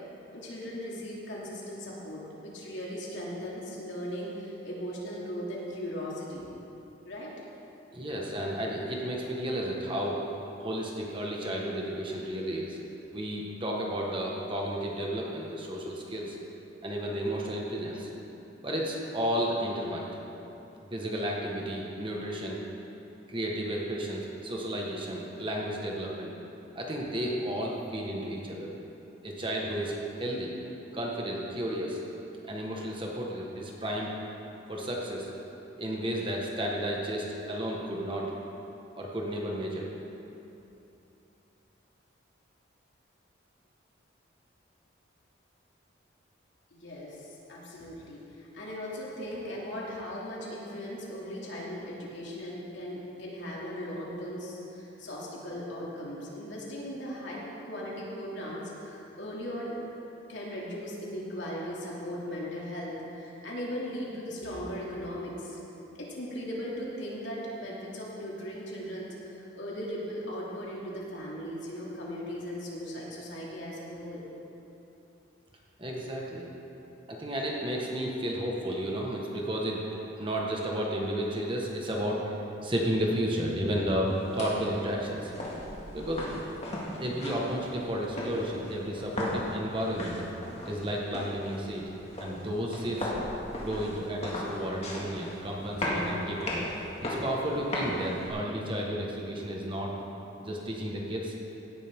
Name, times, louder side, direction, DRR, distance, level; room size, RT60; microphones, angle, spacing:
voice 1, 0.3-6.4 7.0-7.3 46.7-59.8 60.3-65.6 66.0-74.2, equal, 70° left, -5 dB, 2.7 m, -38 dB
voice 2, 7.9-10.3 10.6-12.8 13.1-16.4 16.8-18.1 18.6-20.1 20.9-22.6 23.3-26.3 26.7-28.7 29.2-30.5 30.9-32.0 32.4-34.2 34.7-35.3 35.8-38.3 39.0-39.9 75.8-76.5 77.1-85.3 85.9-86.2 87.0-90.3 90.6-91.9 92.2-93.1 93.6-96.7 97.2-99.9 100.4-101.3, equal, 25° right, -2 dB, 1.5 m, -32 dB
sound 1, 84.1-98.3, left 1 dB, 35° left, 2.1 m, -37 dB
17.0 x 10.5 x 3.7 m, 2.9 s
head